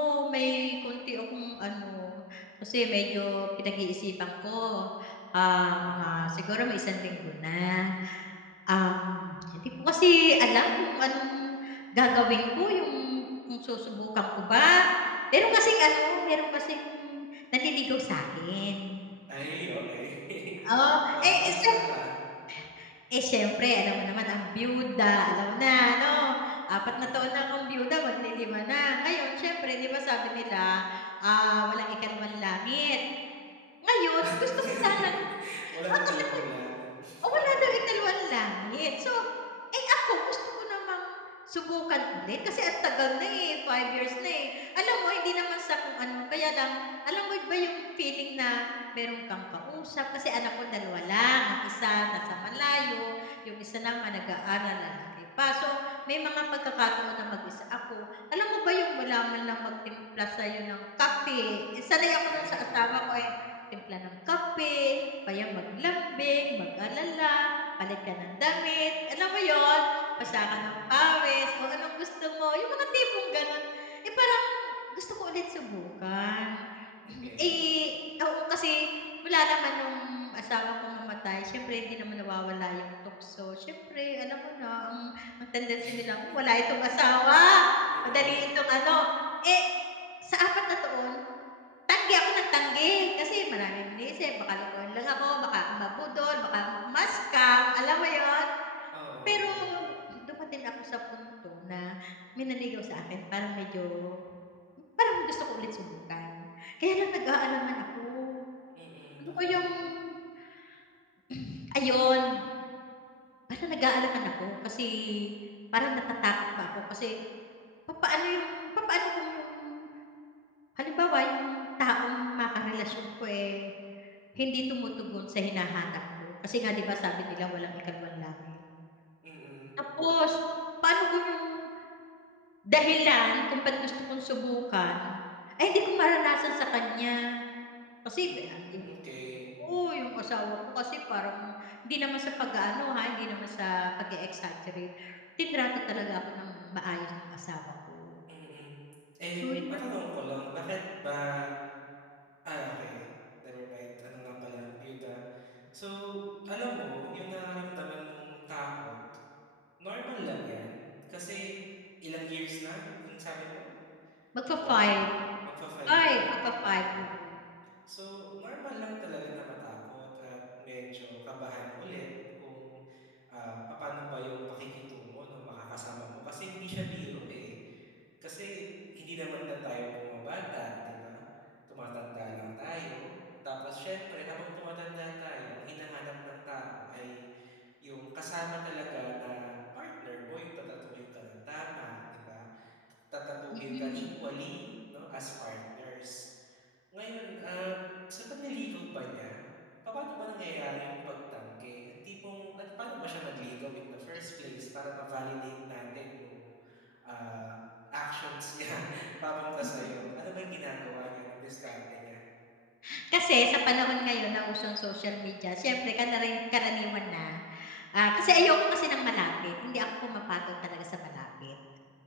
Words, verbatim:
Oo, may konti akong ano, kasi medyo pinag-iisipan ko, ah, mga siguro mga isang linggo na. Um, hindi ko kasi alam kung anong gagawin ko, yung kung susubukan ko ba. Meron kasing ano, meron kasing nanliligaw sa'kin. Ay, okey. Oo, Oh, eh, siyem kamusta ba? eh, siyempre alam mo naman ang byuda, alam mo na ano, apat na taon na akong byuda, maglilima na. Ngayon siyempre 'di ba sabi nila, ah, walang ikalawang langit. Ngayon gusto ko sanang Walang ah, kasi ikalawang langit. oh, wala daw ikalawang langit. So, eh, ako gusto ko namang subukan ulit kasi ang tagal na, eh, five years na, eh. Alam mo hindi naman sa kung ano, kaya lang alam mo ba yung feeling na meron kang kausap kasi anak ko dalawa lang, ang isa nasa malayo, yung isa naman nag-aaral, lalaki pa. So, may mga pagkakataon na mag-isa ako. Alam mo ba yung wala man lang magtimpla sa'yo ng kape, eh, sanay ako nun sa asawa ko, eh, timpla ng kape, kaya maglambing, mag-alala, palit ka ng damit, alam mo yun? Basa ka ng pawis, "O, anong gusto mo?" Yung mga tipong gano'n. Eh, parang gusto ko ulit subukan. Okey. Eh, oo, kasi mula naman nung asawa ko mamatay siyempre hindi naman nawawala yung tukso. Siyempre alam mo na ang ang tendency nila, "Oh, wala itong asawa, 'Di ba? madali itong ano." Eh, sa apat na taon, tanggi ako ng tanggi kasi maraming iniisip, baka lokohin lang ako, baka ako mabudol, baka ma-scam, alam mo yun? Oo. Pero dumating ako sa punto na may nanligaw sa akin parang medyo parang gusto ko ulit subukan. Kaya lang nag-aalangan ako. Mm, Ano okey. kayang ayun. Parang nag-aalangan ako kasi parang natatakot pa ako kasi papaano yung papaano kung yung halimbawa yung taong makarelasyon ko, eh, hindi tumutugon sa hinahanap ko. Kasi nga 'di ba sabi nila walang ikalawang langit. Mm. Tapos paano kung yung dahilan kung ba't gusto kong subukan, ay hindi ko maranasan sa kanya. Kasi be ah, Hmm, eh okey. oo, yung asawa ko kasi parang hindi naman sa pag-aano, ha, hindi naman sa pag-e-exaggerate, tinrato talaga ako ng maayos ng asawa ko. Mm. Eh, So, yun lang. matanong ko lang, bakit ba ah, okey, nevermind. Ano nga pala, byuda. So, alam mo yung nararamdaman mong takot, normal lang 'yan. Kasi ilang years na yung sabi mo? Or Magfa-five. magfa-five five, na, magfa-five, okey. oo. So, normal lang talaga na matakot at medyo kabahan ulit kung, ah, papaano ba yung makikitungo nung makakasama mo kasi hindi siya biro, eh. Kasi hindi naman na tayo bumabata, 'di ba? Tumatanda lang tayo. Tapos siyempre habang tumatanda tayo ang hinahanap ng tao ay yung kasama talaga na partner mo, yung tatratuhin ka ng tama, 'di ba? Tatratuhin ka Mm. equally 'no, as partners. Ngayon, ah, sa panliligaw ba niya, papaano ba nangyayari yung pagtanggi? Yung tipong ano, paano ba siya manligaw in the first place para ma-validate natin yung, ah, actions niya papunta sa'yo? Ano ba yung ginagawa niya, anong diskarte niya? Kasi sa panahon ngayon na usong social media siyempre kanari karaniwan na, ah, kasi ayoko kasi ng malapit, hindi ako pumapatol talaga sa malapit.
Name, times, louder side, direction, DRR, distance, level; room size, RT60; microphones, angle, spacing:
voice 1, 0.0-8.3 8.7-19.1 20.7-21.8 22.5-33.0 33.8-34.2 34.8-35.1 35.9-36.0 36.3-36.4 37.2-39.2 39.7-41.2 41.5-48.7 48.9-63.3 63.7-65.0 65.3-67.5 67.8-69.9 70.2-77.9 78.2-78.9 79.2-82.9 83.2-83.7 83.9-89.1 89.4-89.7 90.2-91.3 91.9-98.9 99.3-99.9 100.2-104.2 105.0-108.4 109.2-110.5 111.3-112.4 113.5-115.3 115.7-117.2 118.0-119.9 120.8-123.7 124.4-128.6 130.0-130.4 130.8-131.7 132.6-135.2 135.6-137.4 138.0-138.8 139.6-148.2 149.4-149.8 164.5-165.1 165.9-167.4 193.7-194.1 212.8-221.8, left 3 dB, 45° left, 4 dB, 0.6 m, -29 dB
voice 2, 19.3-20.7 21.1-22.1 26.8-27.2 34.2-35.1 35.4-37.8 52.1-52.6 62.2-63.2 70.2-70.7 77.0-77.6 85.8-86.0 87.9-88.4 98.9-99.5 108.7-109.6 129.2-129.8 138.2-139.6 148.3-148.8 149.2-151.8 152.4-153.1 153.4-159.0 159.8-163.7 164.6-164.9 165.4-166.3 166.9-167.1 167.9-172.1 172.4-177.9 178.2-178.6 178.9-181.2 181.7-183.2 183.4-192.7 193.1-196.6 196.9-197.8 198.1-199.5 199.9-207.6 207.9-212.2, right 1 dB, 40° right, -6 dB, 2.2 m, -41 dB
10.5 x 9.4 x 2.8 m, 2.3 s
head